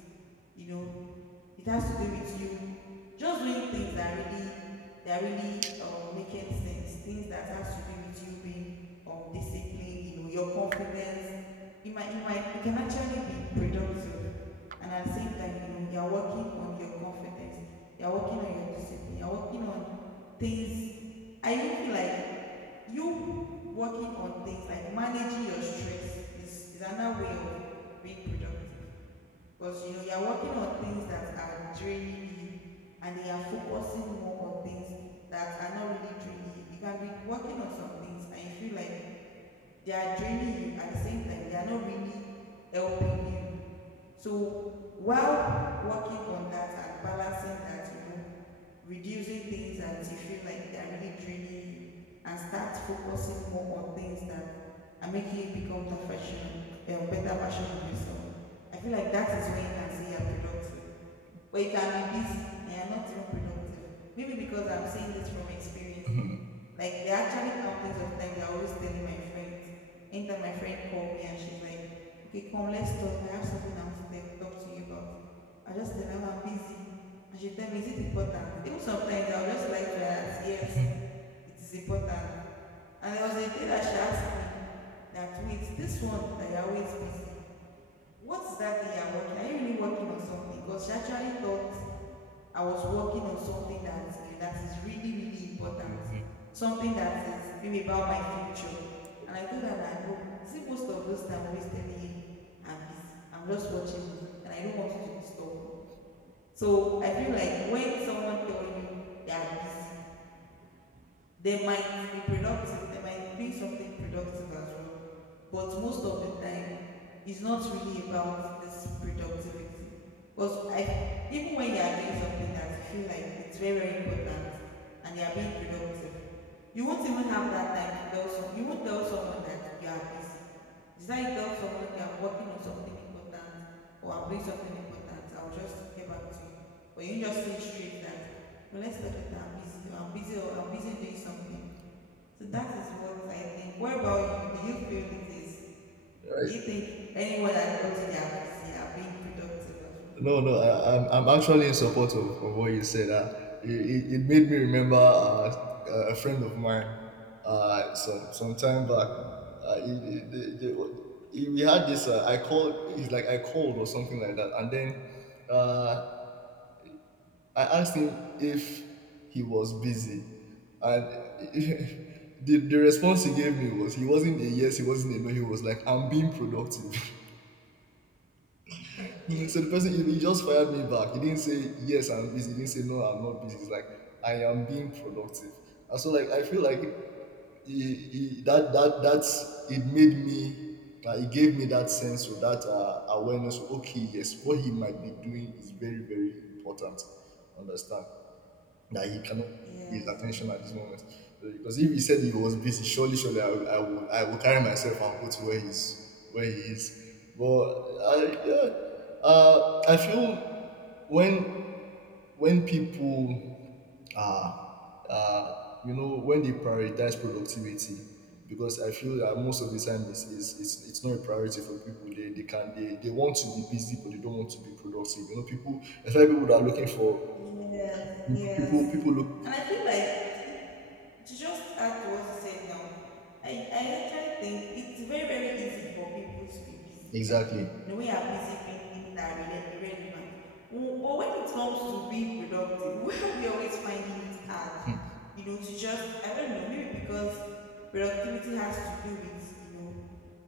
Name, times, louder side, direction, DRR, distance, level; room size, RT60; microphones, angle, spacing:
voice 1, 0.6-0.9 1.6-2.6 3.2-4.5 5.0-8.7 9.1-11.2 11.8-14.3 14.8-17.5 18.0-19.9 20.4-20.8 21.4-22.1 22.9-27.5 28.0-28.5 29.6-32.5 33.0-34.9 35.3-38.9 39.8-42.2 42.7-43.5 44.2-44.5 45.0-45.5 45.8-48.2 48.8-51.8 52.2-54.4 55.0-58.2 58.7-60.8 61.5-63.8 64.2-66.1 66.8-69.5 70.1-71.8 72.3-75.0 75.7-76.8 77.3-80.8 81.6-82.3 83.0-84.5 85.1-87.3 88.2-91.9 92.5-96.0 96.5-98.8 99.3-102.2 102.6-103.0 103.3-104.2 104.4-105.7 106.6-108.9 109.3-109.9 111.4-114.9 115.5-116.7 117.2-118.3 118.6-119.9 120.4-120.9 121.3-124.5 125.0-126.2 126.7-130.4 131.0-133.5 134.0-136.6 137.0-138.2 138.7-141.6 142.4-145.5 146.5-146.8 147.1-150.1 159.1-159.3 178.8-179.5 199.6-200.5 227.4-228.7 229.4-230.1 230.4-230.5 231.3-232.9 233.4-237.4 237.8-240.3 240.7-244.7 245.3-247.4 247.9-250.0, left 1 dB, 70° left, -7 dB, 2.0 m, -34 dB
voice 2, 66.1-66.4 80.8-81.2 95.9-96.3 99.2-99.3 142.5-142.6 146.2-146.6 150.1-153.3 153.6-155.6 155.8-157.0 157.4-159.2 159.6-161.0 161.3-165.0 165.5-166.0 166.9-167.0 167.6-168.8 169.3-170.3 170.8-171.9 172.4-177.1 178.7-183.8 184.2-185.5 185.9-186.9 187.7-190.6 191.0-196.3 196.6-197.0 197.6-198.1 198.9-199.5 199.9-201.0 201.4-206.0 206.3-206.9 207.4-208.8 209.2-210.4 211.1-211.5 212.4-213.4 214.1-214.6 215.0-215.6 215.8-218.0 218.5-227.2 228.3-229.3 237.1-237.7 244.9-245.0 249.4-249.5, right 2 dB, 40° right, 10 dB, 0.5 m, -27 dB
20.0 x 14.0 x 3.8 m, 2.8 s
head